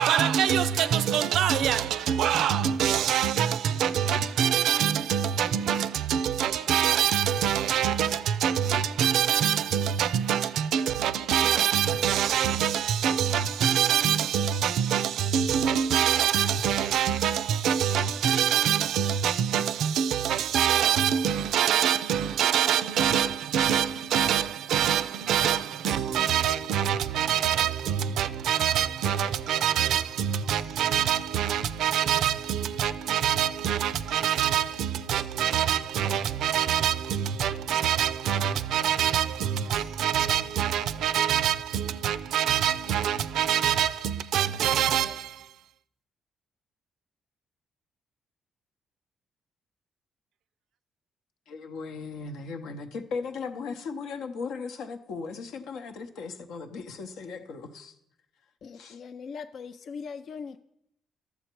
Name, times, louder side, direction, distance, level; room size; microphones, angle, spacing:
voice 1, 0.0-45.6, right 9 dB, 80° right, 0.4 m, -25 dB
voice 2, 51.5-57.9 58.7-59.0, left 4 dB, 85° left, 0.8 m, -37 dB
voice 3, 58.6-60.6, left 5 dB, 60° left, 0.3 m, -40 dB
11.5 x 7.0 x 4.5 m
cardioid pair, 90°, 0 cm